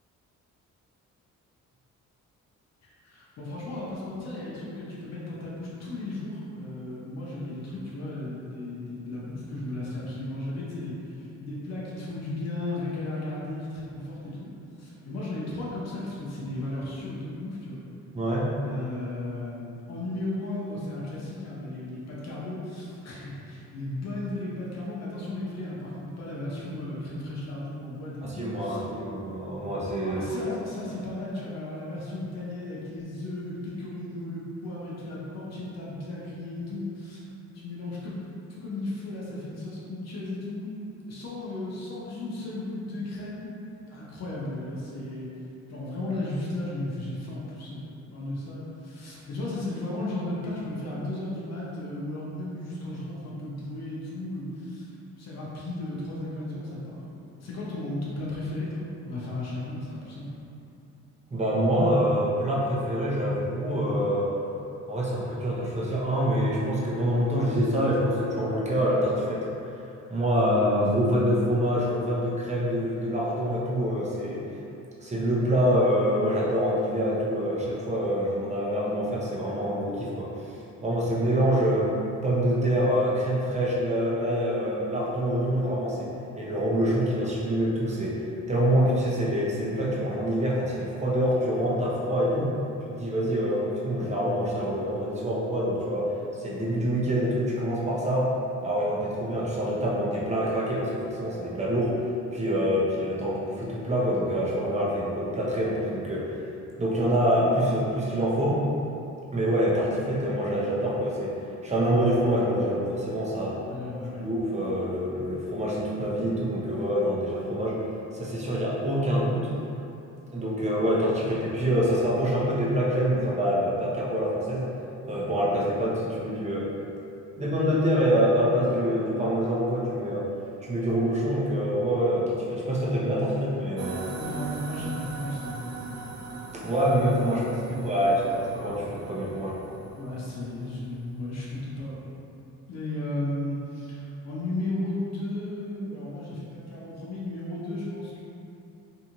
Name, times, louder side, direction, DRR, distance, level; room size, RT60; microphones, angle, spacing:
voice 1, 2.8-11.0 11.4-14.5 14.8-17.8 18.6-28.9 30.0-37.2 37.5-38.2 38.5-40.7 41.1-43.5 43.8-45.3 45.7-47.9 48.1-54.9 55.2-60.3 92.2-92.5 113.6-114.2 134.1-136.1 137.2-138.1 139.9-142.0 142.7-148.2, left 2 dB, 60° left, -6 dB, 0.7 m, -35 dB
voice 2, 18.1-18.6 28.2-30.5 61.3-64.3 64.9-69.5 70.1-74.4 75.0-80.3 80.8-81.9 82.2-86.1 86.4-92.4 92.9-96.1 96.4-98.3 98.6-102.0 102.3-106.4 106.8-108.7 109.3-111.4 111.6-113.6 113.9-117.8 118.1-119.5 120.3-124.7 125.0-126.7 127.4-130.2 130.7-134.1 136.5-137.4 137.7-139.7, equal, 25° right, -6 dB, 0.7 m, -26 dB
sound 1, 133.8-141.4, right 4 dB, 55° right, 0.5 m, -40 dB
2.6 x 2.5 x 2.9 m, 2.7 s
cardioid pair, 90°, 30 cm